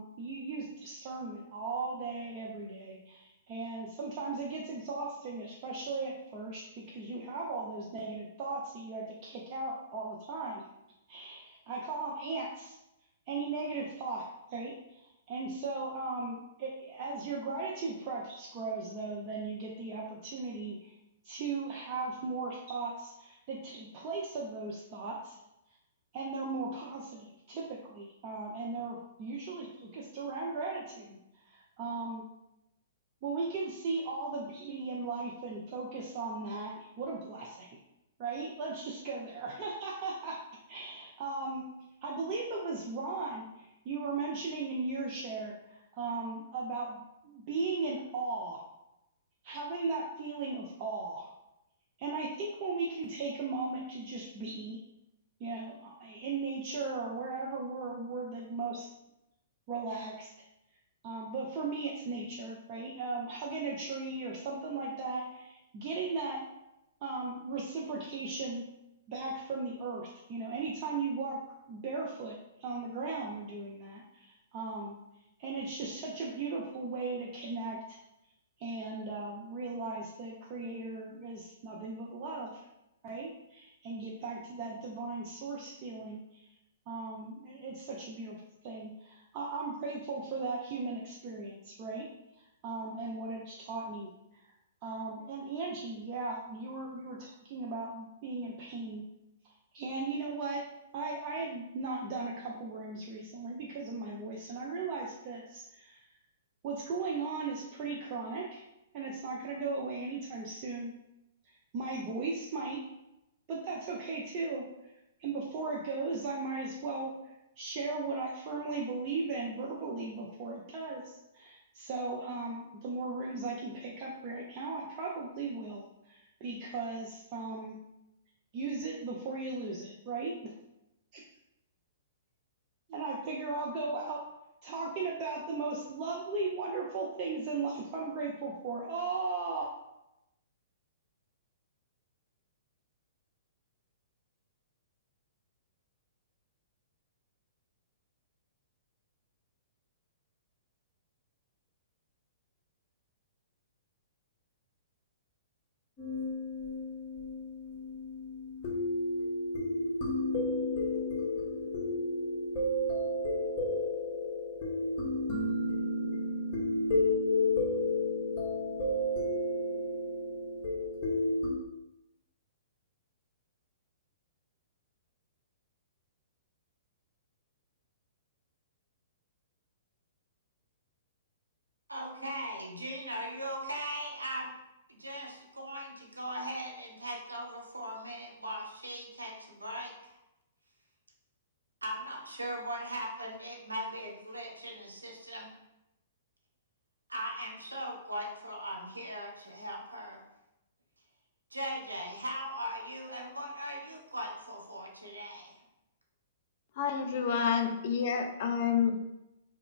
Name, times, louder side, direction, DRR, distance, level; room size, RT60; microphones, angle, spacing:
voice 1, 0.0-10.6 11.1-12.7 13.3-20.9 21.2-25.4 26.1-31.2 31.5-32.3 33.2-37.8 38.2-40.4 40.7-41.6 42.0-48.6 49.4-51.3 52.0-54.8 55.4-58.9 59.7-60.3 61.0-66.4 67.0-68.7 69.1-71.4 71.7-75.0 75.4-78.0 78.6-82.6 83.0-86.5 86.9-88.4 88.6-92.1 92.6-94.1 94.8-99.0 99.7-100.7 100.9-106.0 106.6-108.6 108.9-110.9 111.7-112.8 113.5-114.7 115.2-127.8 128.5-130.5 131.1-131.2 132.9-134.3 134.6-139.7, right 3 dB, 35° right, -3 dB, 0.4 m, -37 dB
sound 1, 156.0-171.5, left 2 dB, 35° left, 0.8 m, -32 dB
voice 2, 181.9-184.5 184.9-190.2 191.8-195.5 197.1-200.2 201.5-205.5, equal, 85° right, 0 dB, 0.5 m, -39 dB
voice 3, 206.8-208.9, left 7 dB, 50° left, 5 dB, 0.4 m, -29 dB
2.3 x 2.1 x 3.6 m, 0.89 s
figure-of-eight pair, 115°, 0 cm